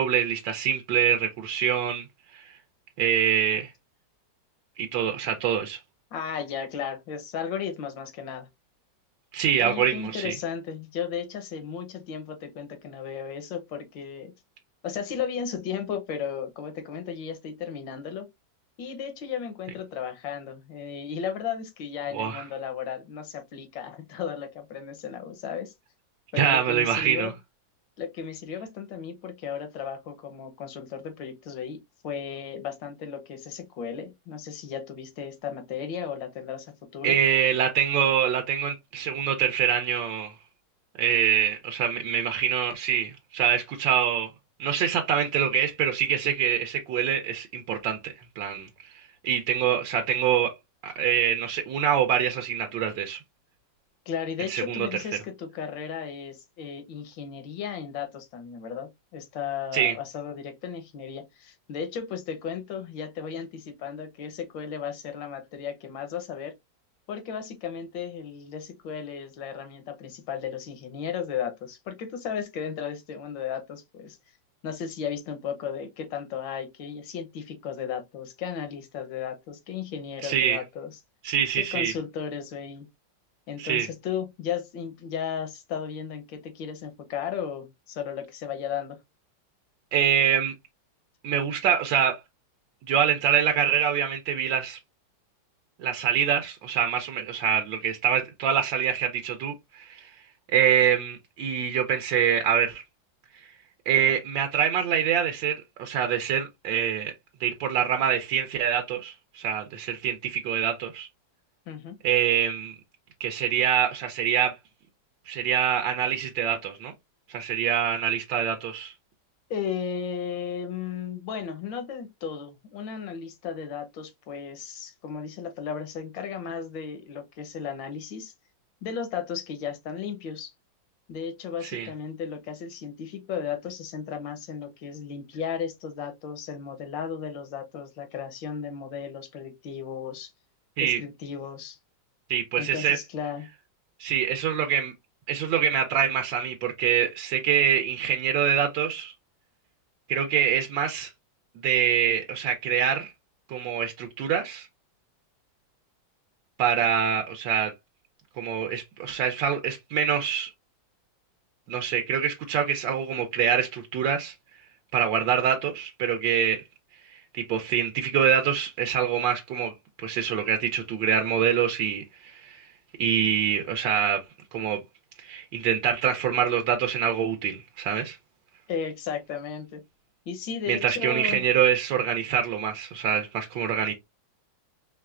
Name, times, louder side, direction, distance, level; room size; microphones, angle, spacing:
voice 1, 0.0-2.0 2.3-2.5 3.0-3.7 4.8-5.8 9.3-10.3 22.1-22.4 26.4-27.3 37.0-40.3 41.0-44.3 44.6-48.7 48.9-50.5 50.8-53.2 54.5-54.9 59.7-60.0 80.2-80.6 81.2-81.9 83.6-83.9 89.9-90.5 91.2-92.2 92.9-94.8 95.8-100.1 100.5-102.8 103.9-107.1 107.4-111.1 112.0-112.7 113.2-114.6 115.3-116.9 117.3-118.9 131.6-131.9 140.8-141.0 142.3-143.0 144.0-144.9 145.3-149.1 150.1-151.1 151.6-153.1 153.5-154.7 156.6-157.7 158.4-160.5 161.7-164.3 164.9-166.6 167.1-169.7 170.0-172.7 173.0-174.2 174.5-174.8 175.2-178.2 180.7-183.9, right 9 dB, 85° right, 1.4 m, -25 dB
voice 2, 6.1-8.5 9.6-14.3 14.8-18.3 18.8-25.7 26.3-27.3 28.0-37.1 54.1-66.5 67.1-74.2 74.6-80.9 81.7-82.9 83.5-89.0 111.7-112.0 119.5-128.3 128.8-130.5 131.1-140.3 140.8-141.8 142.6-143.5 178.7-179.8 180.3-181.4, left 7 dB, 85° left, 1.6 m, -35 dB
4.5 x 3.2 x 2.4 m
omnidirectional pair, 2.0 m